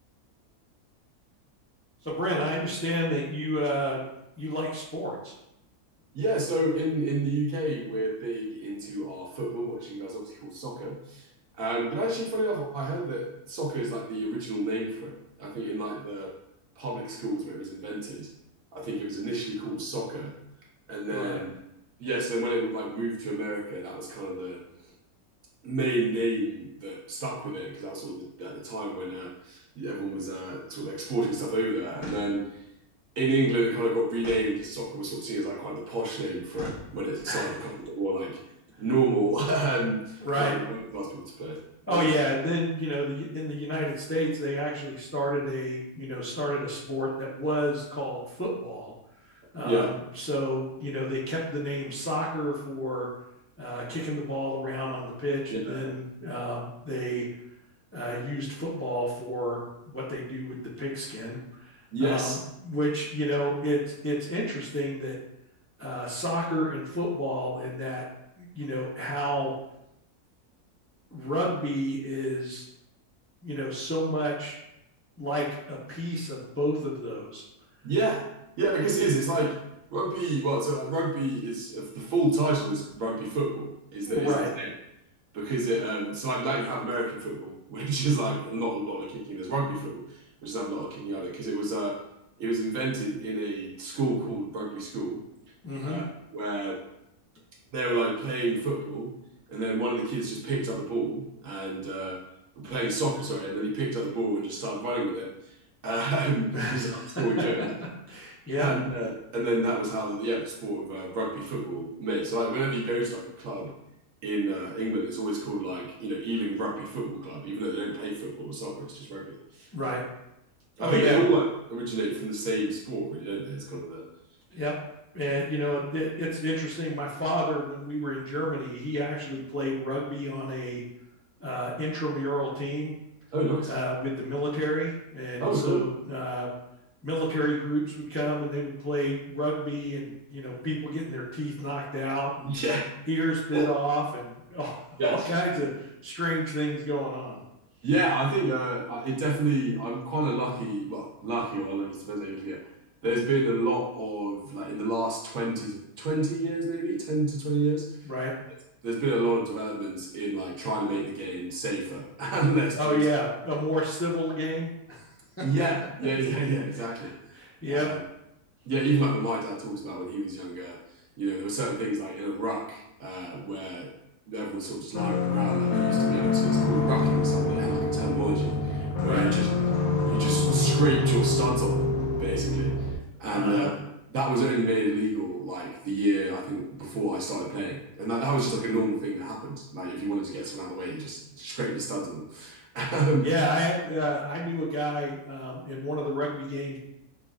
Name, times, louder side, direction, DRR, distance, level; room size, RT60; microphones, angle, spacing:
voice 1, 2.0-4.0 4.4-5.3 21.1-21.4 37.2-37.6 40.2-40.6 41.9-48.9 49.5-53.1 53.6-57.3 57.9-65.2 65.8-68.0 68.4-69.5 71.1-72.7 73.4-74.6 75.2-77.4 84.1-84.5 95.6-96.0 106.5-107.1 108.1-108.7 119.7-120.0 120.8-121.2 124.5-124.8 125.1-130.8 131.4-132.9 133.7-136.5 137.0-142.6 143.1-147.4 158.0-158.3 162.8-165.0 166.7-167.9 179.0-179.3 183.3-183.7 193.2-196.8, equal, 20° left, -5 dB, 0.3 m, -30 dB
voice 2, 6.1-11.2 11.6-15.1 15.4-16.3 16.8-18.3 18.7-20.3 20.9-21.5 22.0-24.6 25.6-32.4 33.2-38.4 38.8-41.6 41.9-42.1 49.6-49.9 55.5-55.9 61.9-62.4 77.8-78.2 78.6-79.5 79.9-84.7 85.3-91.9 92.4-95.2 95.8-96.0 96.3-96.8 97.7-99.1 99.5-102.2 102.6-105.3 105.8-107.7 108.6-113.7 114.2-119.7 120.8-124.0 133.3-133.7 135.4-135.8 142.4-142.9 143.5-143.7 145.0-145.2 147.8-152.6 153.0-157.8 158.8-163.0 165.4-167.1 167.7-168.0 168.7-170.8 171.2-173.9 174.3-179.5 180.0-182.9 183.2-193.3, right 2 dB, 65° right, -2 dB, 1.2 m, -29 dB
sound 1, 32.0-32.7 34.2-35.1 36.5-37.4, left 1 dB, 45° left, 0.9 m, -42 dB
sound 2, 174.9-182.9, left 3 dB, 75° left, 1.0 m, -25 dB
5.8 x 2.5 x 2.3 m, 0.81 s
omnidirectional pair, 1.5 m